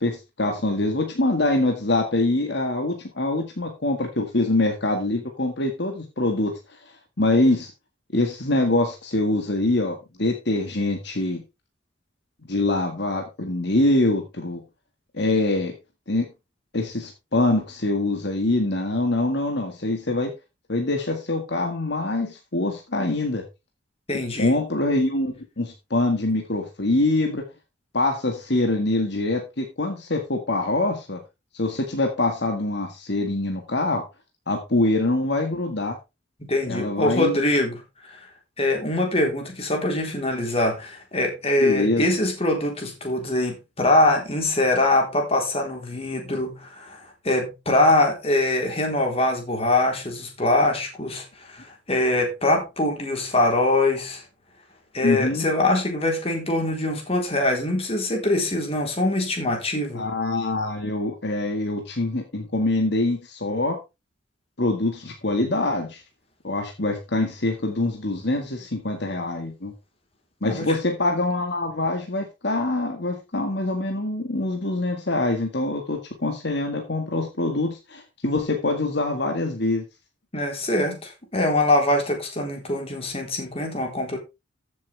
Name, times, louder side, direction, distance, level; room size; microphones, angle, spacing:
voice 1, 0.0-6.5 7.2-7.7 8.1-11.4 12.5-14.6 15.1-15.7 16.1-16.3 16.7-20.3 20.7-23.4 24.4-27.4 27.9-31.2 31.5-34.0 34.5-36.0 36.7-37.4 41.6-42.0 55.0-55.5 59.9-63.8 64.6-66.0 66.4-69.7 70.4-79.8, left 2 dB, 60° left, 1.9 m, -24 dB
voice 2, 24.1-24.6 36.5-37.8 38.6-54.2 54.9-60.1 70.4-70.7 80.3-84.2, left 2 dB, 30° left, 3.8 m, -23 dB
14.5 x 7.5 x 3.4 m
head